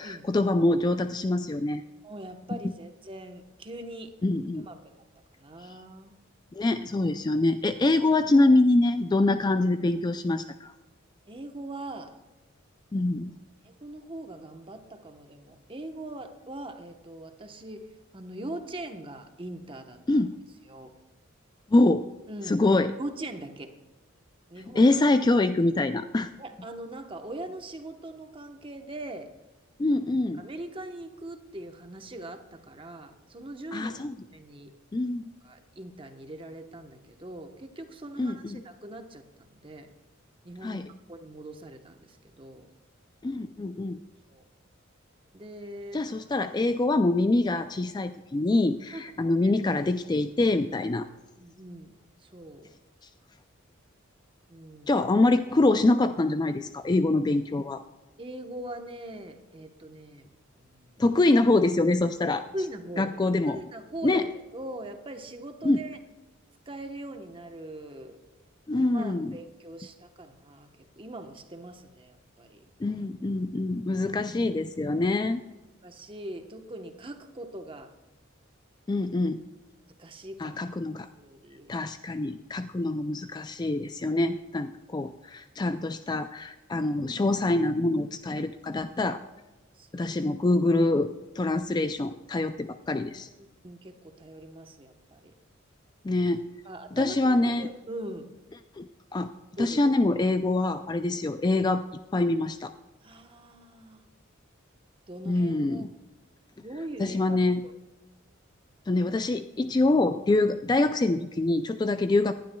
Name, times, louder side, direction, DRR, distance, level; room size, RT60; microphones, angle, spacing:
voice 1, 0.0-1.8 4.2-4.7 6.5-10.7 12.9-13.3 20.1-20.3 21.7-22.1 22.5-22.9 24.7-26.3 29.8-30.4 33.7-34.1 34.9-35.3 38.2-38.6 40.6-40.9 43.2-44.0 45.9-51.1 54.9-57.8 61.0-62.4 63.0-63.6 64.0-64.3 65.6-65.8 68.7-69.4 72.8-75.4 78.9-79.4 80.4-81.1 81.7-89.2 89.9-93.3 96.0-96.4 97.0-97.7 98.8-99.3 99.6-101.8 102.1-102.7 105.3-105.9 107.0-107.7 108.9-112.3, left 2 dB, 20° left, 9 dB, 0.3 m, -25 dB
voice 2, 2.0-4.1 4.6-5.0 5.4-6.1 11.3-12.2 13.6-17.8 18.1-20.2 20.7-20.9 22.3-22.6 23.0-23.7 24.5-25.2 26.4-29.3 30.4-33.9 34.3-34.7 35.4-39.9 40.4-40.8 41.1-42.7 44.3-44.4 45.3-46.0 48.9-49.5 51.4-51.9 52.2-52.7 54.5-55.0 58.2-61.0 62.5-63.1 63.4-66.0 66.7-68.2 68.7-70.7 71.0-72.6 75.8-77.9 80.0-80.6 81.2-81.7 89.8-90.1 93.4-95.3 96.6-98.3 99.6-100.0 103.0-104.0 105.1-105.9 106.6-107.4 107.6-107.7, right 1 dB, 25° right, 6 dB, 1.0 m, -41 dB
19.5 x 11.5 x 2.3 m, 1.1 s
head